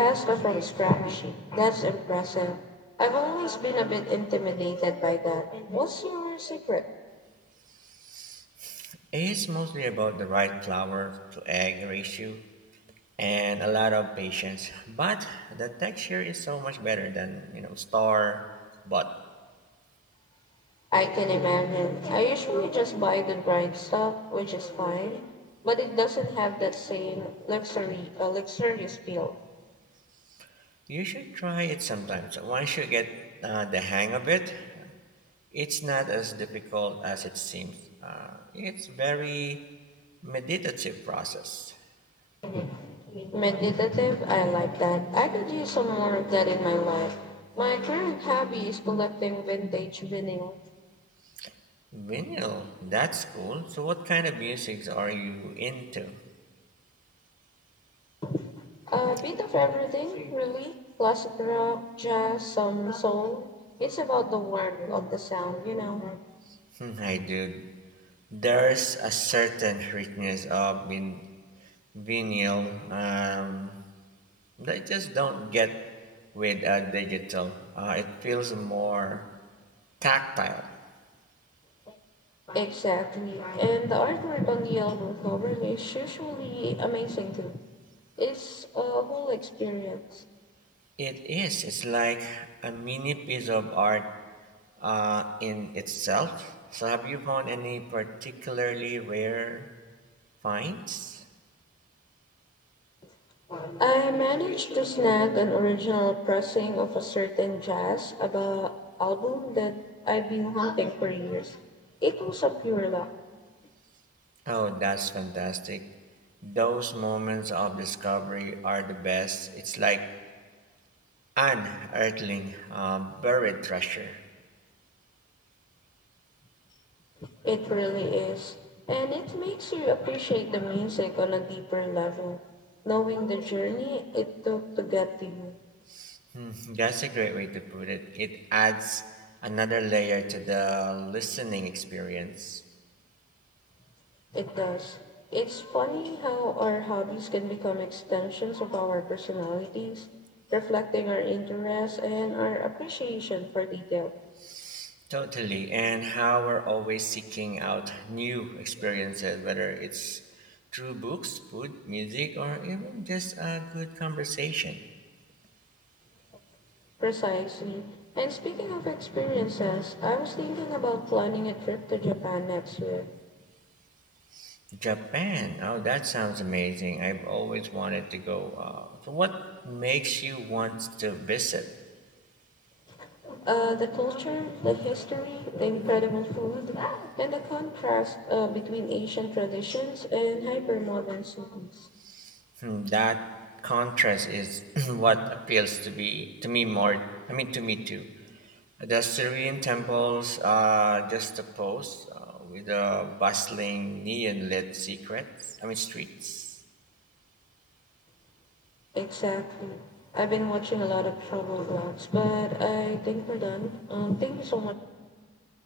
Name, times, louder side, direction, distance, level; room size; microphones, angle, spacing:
voice 1, 0.0-2.7 3.0-6.9 20.9-25.3 25.6-29.3 42.4-50.6 58.2-58.5 58.9-63.5 63.8-66.2 81.9-82.0 82.5-87.6 88.2-90.2 103.5-109.8 110.0-111.6 112.0-113.1 127.4-128.6 128.9-132.4 132.8-135.6 144.3-150.1 150.5-154.1 167.0-173.1 182.9-191.9 208.9-209.9 210.1-214.7, left 2 dB, 25° left, 0.9 m, -28 dB
voice 2, 8.0-12.4 13.2-18.4 18.8-19.1 30.9-33.1 33.4-34.8 35.5-37.8 38.0-39.6 40.2-41.8 51.4-51.5 51.9-56.1 66.8-67.6 68.3-71.2 71.9-73.8 74.6-75.7 76.3-79.2 80.0-80.6 91.0-94.0 94.8-99.7 100.4-101.2 114.5-115.8 116.4-120.0 121.4-124.2 135.9-139.0 139.4-142.6 154.4-160.2 160.7-164.8 174.3-174.6 174.8-179.3 179.6-181.6 192.0-192.4 192.6-193.2 193.6-197.0 197.3-198.1 198.8-205.2 205.6-206.6, right 3 dB, 40° right, 1.2 m, -29 dB
20.0 x 17.0 x 10.0 m
head